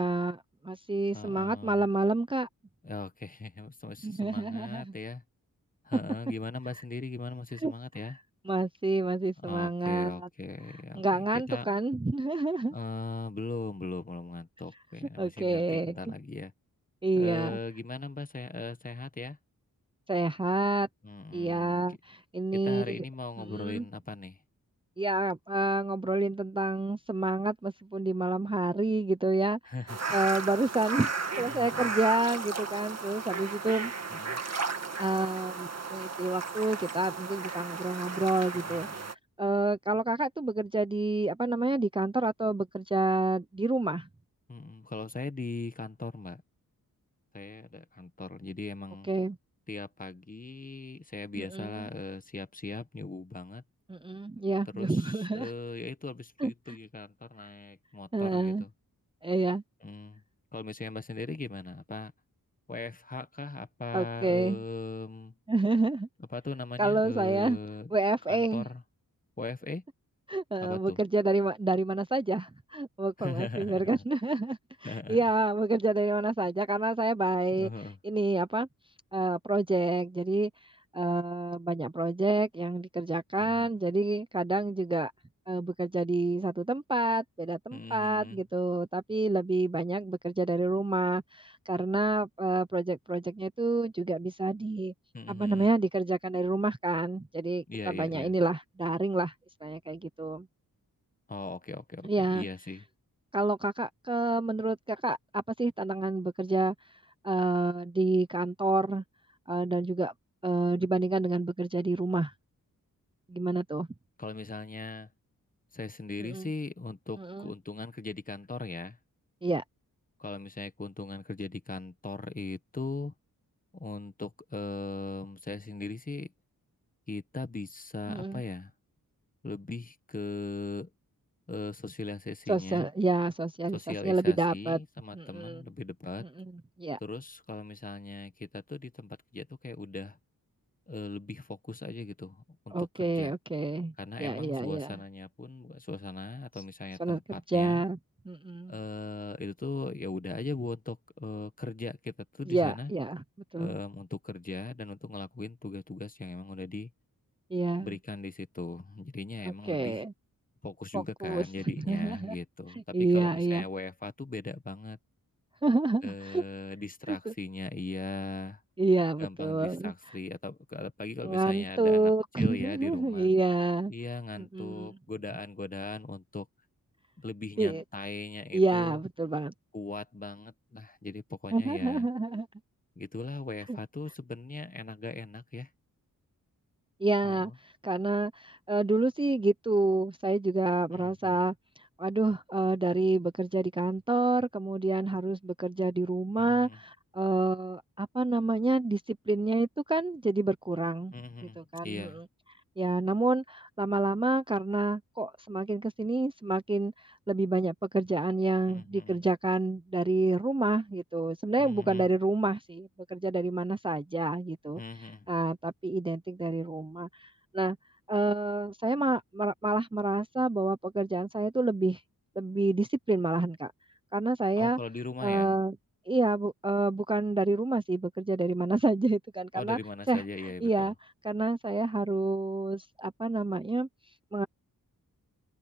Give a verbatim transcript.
Masih semangat Heeh. malam-malam, Kak. Ya oke, masih semangat ya. Heeh, gimana Mbak sendiri gimana masih semangat ya? Masih masih Oke semangat, oke oke, nggak kita, ngantuk kan? eee, belum belum belum ngantuk, ya masih Oke. nanti bentar lagi ya. Iya. Eee, gimana Mbak se eee, sehat ya? Sehat, iya, Mhm, ki ini kita hari ini mau ngobrolin mhm. apa nih? Iya, eee, ngobrolin tentang semangat meskipun di malam hari gitu ya, eee, barusan selesai kerja gitu kan, terus habis itu Mhm. mmm, mengisi waktu kita mungkin bisa ngobrol-ngobrol gitu. Eee, kalau Kakak tuh bekerja di apa namanya, di kantor atau bekerja di rumah? Mhm, kalau saya di kantor Mbak, saya ada kantor jadi emang Oke. tiap pagi saya biasalah, Mhm. eee, siap-siap nyubuh banget. Mhm, iya. Terus, eee, ya itu habis itu pergi kantor naik motor Heeh, gitu. iya. Mmm, kalau misalnya Mbak sendiri gimana? Apa WFH kah? Apa, Oke. mmm, apa tuh namanya, Kalau saya eee, WFE. kantor WFE? Heeh, Apa tuh? bekerja dari ma dari mana saja, work from everywhere kan. Iya, bekerja dari mana saja karena saya by Heeh. ini apa, eee, project. Jadi, eee, banyak project yang Mhm. dikerjakan, jadi kadang juga, eee, bekerja di satu tempat, beda Mhm tempat mhm. gitu, tapi lebih banyak bekerja dari rumah. Karena, eee, project-project-nya itu juga bisa di Mhm apa mhm. namanya, dikerjakan dari rumah kan. Jadi Iya kita iya banyak iya. inilah, daring lah istilahnya kayak gitu. Oh, oke oke oke, Iya. iya sih. Kalau Kakak ke menurut Kakak apa sih tantangan bekerja, eee, di kantor, eee, dan juga, eee, dibandingkan dengan bekerja di rumah? Gimana tuh? Kalau misalnya saya sendiri Mhm, sih untuk mhm. keuntungan kerja di kantor ya. Iya. Kalau misalnya keuntungan kerja di kantor itu untuk, mmm, saya sendiri sih kita bisa apa Mhm. ya, lebih ke, eee, Sosial sosialisasinya, ya, sosialisasinya lebih dapat, sosialisasi sama teman mhm, lebih dekat. mhm, iya. Terus kalau misalnya kita tuh di tempat kerja tuh kayak udah, eee, lebih fokus aja gitu untuk Oke kerja. oke, Karena iya emang iya iya. suasananya pun suasana atau misalnya Suasana tempatnya, kerja, mhm. eee, itu tuh ya udah aja bu untuk, eee, kerja. Kita tuh di Iya sana, iya, betul. mmm, untuk kerja dan untuk ngelakuin tugas-tugas yang emang udah Iya. diberikan di situ. Jadinya emang lebih Oke, fokus juga kan fokus. jadinya gitu. Tapi Iya kalau iya. misalnya WFH tuh beda banget. Eee, distraksinya iya, Iya, gampang betul. distraksi atau ke apalagi kalau misalnya ada anak Ngantuk, kecil ya di rumah. iya, Iya ngantuk, mhm. godaan-godaan untuk lebih I nyantainya iya, itu betul banget. kuat banget. Nah, jadi pokoknya ya gitulah WFH tuh sebenarnya enak nggak enak ya. Iya, Heeh. karena, eee, dulu sih gitu, saya juga Mhm merasa, mhm. waduh, eee, dari bekerja di kantor, kemudian harus bekerja di Mhm rumah, mhm. eee, apa namanya, disiplinnya itu kan jadi berkurang, Mhm mhm, gitu kan, iya. mhm. Ya namun lama-lama karena kok semakin ke sini semakin lebih banyak pekerjaan yang Mhm mhm. dikerjakan dari rumah gitu, sebenarnya Mhm bukan mhm. dari rumah sih, bekerja dari mana saja gitu, Mhm mhm. nah tapi identik dari rumah. Nah, eee, saya ma mera malah merasa bahwa pekerjaan saya itu lebih lebih disiplin malahan, Kak. Karena Oh, saya, kalau di rumah ya? eee iya, bu eee, bukan dari rumah sih, bekerja dari mana saja itu kan, Oh, karena dari mana saya saja, iya iya betul. karena saya harus apa namanya, me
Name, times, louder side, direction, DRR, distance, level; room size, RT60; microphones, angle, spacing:
voice 1, 0.0-2.5 4.0-4.9 7.6-7.7 8.5-10.3 10.7-12.7 15.2-15.9 17.0-17.6 20.1-20.9 21.3-23.0 23.5-23.8 25.0-29.6 30.1-33.9 35.0-44.1 49.1-49.4 51.4-51.8 53.9-55.5 56.4-56.8 58.1-58.6 59.2-59.6 63.9-64.6 65.5-66.1 66.8-67.6 67.9-68.7 70.3-78.7 79.1-85.1 85.5-94.9 95.3-99.3 99.6-100.5 102.0-102.5 103.3-106.8 107.2-109.0 109.5-110.1 110.4-112.3 113.3-113.9 116.3-116.5 117.2-117.5 119.4-119.6 128.1-128.4 132.5-134.8 135.1-135.6 136.8-137.0 142.7-143.9 144.2-145.0 147.0-148.0 148.3-148.7 152.5-153.2 153.5-153.7 157.5-157.9 159.7-160.1 160.9-162.4 162.9-163.6 165.6-166.4 167.1-167.3 168.8-169.9 171.2-173.9 174.4-174.9 177.6-177.8 178.5-179.5 181.5-182.5 183.7-183.8 187.0-191.5 192.0-201.1 201.6-202.2 202.8-214.8 215.3-217.8 218.1-222.0 222.4-223.7 224.1-224.8 225.2-225.8 226.1-229.8 230.1-230.9 231.2-233.9 234.3-234.5, right 2 dB, 15° right, 0.6 m, -29 dB
voice 2, 1.1-1.9 2.8-5.2 5.8-8.2 9.4-11.8 12.7-16.5 17.2-19.4 21.0-22.0 22.6-24.4 29.6-30.0 31.4-31.9 34.1-34.4 38.5-39.1 44.5-46.4 47.3-49.1 49.7-53.6 54.7-58.7 59.8-60.2 60.5-62.1 62.7-65.3 66.3-67.9 68.3-68.8 69.4-69.8 70.6-71.0 73.2-74.0 74.8-75.2 77.5-78.0 83.4-83.7 87.7-88.4 95.1-95.7 97.7-98.3 101.3-102.8 114.2-115.1 115.7-119.0 120.2-123.1 123.7-126.3 127.1-128.7 129.4-130.9 131.5-132.9 133.7-136.3 137.0-140.2 140.9-143.3 144.0-147.8 148.7-152.9 153.6-156.9 157.8-160.0 160.6-165.0 166.0-168.6 169.2-172.1 172.4-173.3 173.9-176.5 177.2-179.0 179.7-182.1 183.0-185.7 187.2-187.5 190.9-191.4 196.4-196.8 201.1-202.2 208.7-209.2 211.6-212.1 214.8-215.3 224.6-225.5 229.5-230.9, left 3 dB, 25° left, 1.2 m, -39 dB
sound 1, 29.9-39.1, right 5 dB, 45° right, 2.0 m, -35 dB
open air
wide cardioid pair, 160°, 36 cm